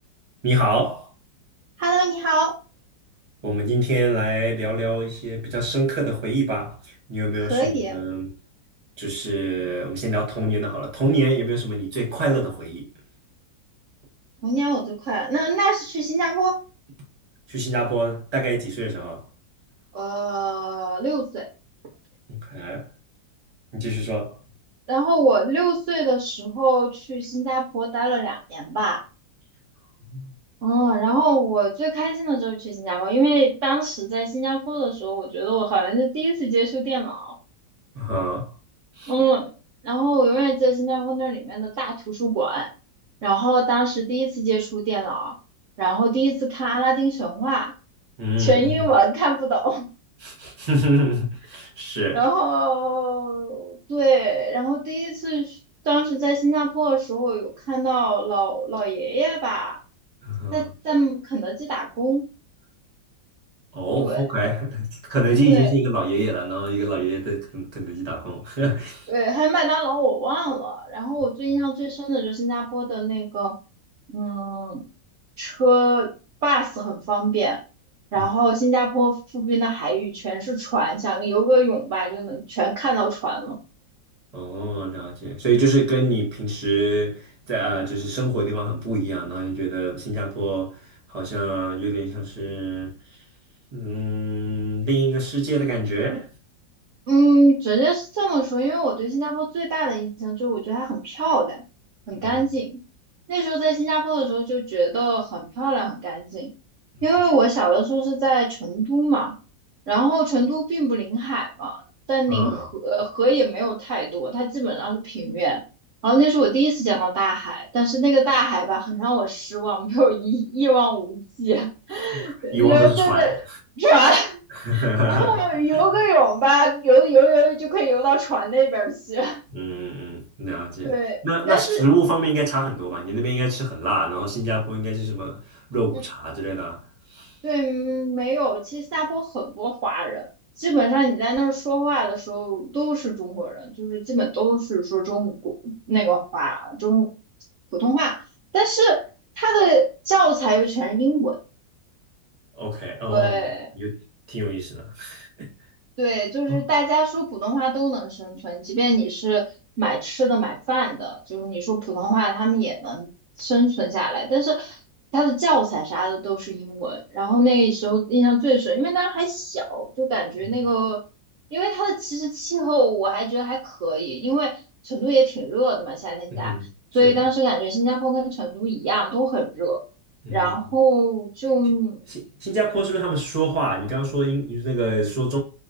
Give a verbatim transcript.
你好，Hello，你好，我们今天来聊聊一些比较深刻的回忆吧。你有没有什么？可以。就是我们先聊童年的好了。童年有没有什么你最快乐的回忆？童年我最快乐，那那是去新加坡，去新加坡大概几岁的时候呃，六岁。？OK，你继续说。然后我六岁的时候去新加坡待了两年吧。嗯，然后我最开心的就是去新加坡，因为当时在新加坡的时候，我觉得我好像是第一次接触电脑。啊，嗯，然后我永远记得新加坡那里面的大图书馆，然后当时第一次接触电脑，然后第一次看阿拉丁神话，全英嗯，文看不懂。是，然后对，然后第一次去当时在新加坡的时候，有看到老老爷爷吧，在嗯，在肯德基打工。哦对，，OK，肯德基已经是一对个老爷爷了，然后一个老爷爷在肯肯德基打工。对，还有麦当劳我忘了。然后我最印象最深的就是新加坡的那个，嗯，车 bus 很方便，然后新加坡附近的海域全是船，想游个泳吧就能全看到船了。哦，了解，所以就是跟你平时在啊，就是生活的地方很不一样，然后你觉得新加坡好像有点像是嗯另一个世界的感觉。嗯，直接是这么说，因为我对新加坡最大的印象就是我觉得它很漂亮，很干净。那时候在新加坡的时候就觉得很漂亮、很干净，因为我小的时候是在成都嘛，然后成都并不临海嘛，但临嗯，河呃河也没有太多，它基本上是平原。然后那是我第一次见到大海，但是那个大海吧，很让我失望，没有一一望无际，以为都是船。那个船。然后游个泳吧，游游游就可以游到船那边儿去。嗯嗯，了解。对，那那但是食物方面应该差很多吧？你那边应该吃很辣，然后新加坡应该是什么肉骨茶之类的啊。对，嗯没有，其实新加坡很多华人，基本上你在那儿说话的时候都是中国人，就是基本都是说中国那个话中普通话，但是他的教材又全是英文。OK，哦，对，有挺有意思的。对，就是大家说普通话都能生存，即便你是买吃的、买饭的，就是你说普通话，他们也能生存下来。但是他的教材啥的都是英文，然后那时候印象最深，因为当时还小，就感觉那个，因为它的其实气候我还觉得还可以，因为成都也挺热的嘛，夏天家，嗯，所以是，当时感觉新加坡跟成都一样都很热，然嗯。后就新新加坡是不是他们说话？你刚刚说英那个说中？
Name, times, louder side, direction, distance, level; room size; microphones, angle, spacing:
voice 1, 0.4-1.1 3.4-8.3 9.0-12.9 17.5-19.2 22.3-22.9 23.7-24.4 30.1-30.3 37.9-38.5 38.9-39.1 48.2-48.8 50.2-52.2 60.2-60.7 63.7-69.1 71.5-71.6 78.1-78.2 84.3-90.8 91.1-92.9 93.7-96.3 102.2-102.4 112.3-112.6 122.0-123.3 124.6-125.4 125.7-125.8 129.5-130.9 131.2-136.8 137.1-137.3 152.5-153.3 153.7-153.9 154.3-155.5 156.5-156.6 176.3-176.7 177.0-177.1 180.2-180.5 182.1-185.4, right 2 dB, 30° right, 0.7 m, -24 dB
voice 2, 1.8-2.5 7.5-7.9 14.4-16.6 19.9-21.5 24.9-29.0 30.6-37.3 39.1-39.5 39.8-42.7 43.2-45.3 45.8-47.7 48.4-49.9 52.1-55.6 55.8-59.8 60.5-62.2 64.0-64.2 65.5-65.7 69.1-73.5 74.1-74.8 75.4-76.1 76.4-77.6 78.1-83.5 97.1-101.6 102.1-102.7 103.3-106.5 107.0-109.3 109.9-111.8 112.1-115.6 116.0-123.4 123.8-124.4 124.7-129.4 130.8-131.2 131.5-131.8 137.4-140.3 140.6-147.1 147.7-148.2 148.5-149.0 149.4-151.4 153.1-153.7 156.0-159.4 159.8-163.1 163.4-164.8 165.1-171.0 171.5-174.6 174.8-176.5 176.9-179.8 180.3-182.0, right 3 dB, 75° right, 0.7 m, -22 dB
3.0 x 2.7 x 2.5 m
omnidirectional pair, 2.0 m